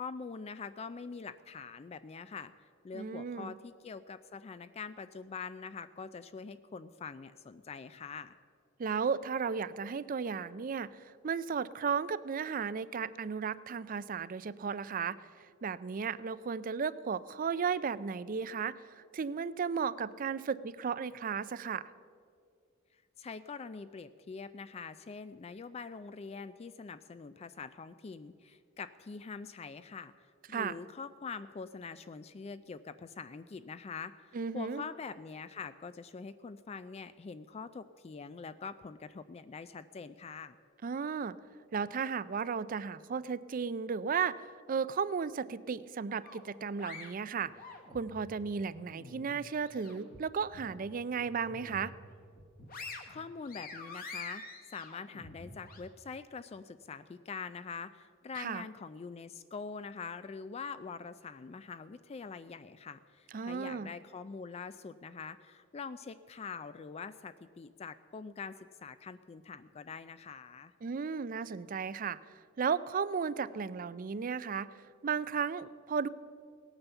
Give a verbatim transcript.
ข้อมูลนะคะก็ไม่มีหลักฐานแบบเนี้ยค่ะเลือือกหัวข้อม ที่เกี่ยวกับสถานการณ์ปัจจุบันนะคะก็จะช่วยให้คนฟังเนี่ยสนใจค่ะ แล้วถ้าเราอยากจะให้ตัวอย่างเนี่ยมันสอดคล้องกับเนื้อหาในการอนุรักษ์ทางภาษาโดยเฉพาะล่ะคะแบบเนี้ยเราควรจะเลือกหัวข้อย่อยแบบไหนดีคะถึงมันจะเหมาะกับการฝึกวิเคราะห์ในคลาสอะค่ะใช้กรณีเปรียบเทียบนะคะ เช่นนโยบายโรงเรียนที่สนับสนุนภาษาท้องถิ่นกับที่ห้ามใช้ค่ะ หค่ะรือข้อความโฆษณาชวนเชื่อเกี่ยวกับภาษาอังกฤษนะคะ อือฮึ หัวข้อแบบเนี้ยค่ะก็จะช่วยให้คนฟังเนี่ยเห็นข้อถกเถียงแล้วก็ผลกระทบเนี่ยได้ชัดเจนค่ะ อ่าแล้วถ้าหากว่าเราจะหาข้อเท็จจริงหรือว่าเออข้อมูลสถิติสำหรับกิจกรรมเหล่านี้อะค่ะคุณพอจะมีแหล่งไหนที่น่าเชื่อถือแล้วก็หาได้ง่ายๆบ้างไหมคะข้อมูลแบบนี้นะคะสามารถหาได้จากเว็บไซต์กระทรวงศึกษาธิการนะคะรายค่ะงานของยูเนสโกนะคะหรือว่าวารสารมหาวิทยาลัยใหญ่ค่ะอ่ถ้าอยากได้า ข้อมูลล่าสุดนะคะลองเช็คข่าวหรือว่าสถิติจากกรมการศึกษาขั้นพื้นฐานก็ได้นะคะ อืมน่าสนใจค่ะแล้วข้อมูลจากแหล่งเหล่านี้เนี่ยคะบางครั้งพอดู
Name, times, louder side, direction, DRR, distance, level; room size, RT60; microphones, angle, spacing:
voice 1, 0.0-2.5 2.8-8.3 23.2-40.6 52.8-54.4 54.7-70.7, left 5 dB, 30° left, 13 dB, 0.3 m, -44 dB
voice 2, 2.9-3.5 8.8-15.2 15.6-21.9 30.5-30.8 34.3-34.8 40.8-41.4 41.7-44.4 44.7-47.5 47.9-51.9 58.4-58.6 63.3-63.9 70.8-74.7 75.0-76.1, right 6 dB, 40° right, 17 dB, 0.4 m, -34 dB
sound 1, 46.2-48.3 48.7-50.2 50.5-50.7 51.2-51.9 52.3-55.8, left 3 dB, 45° left, 1.5 m, -47 dB
17.5 x 8.9 x 7.0 m, 2.3 s
head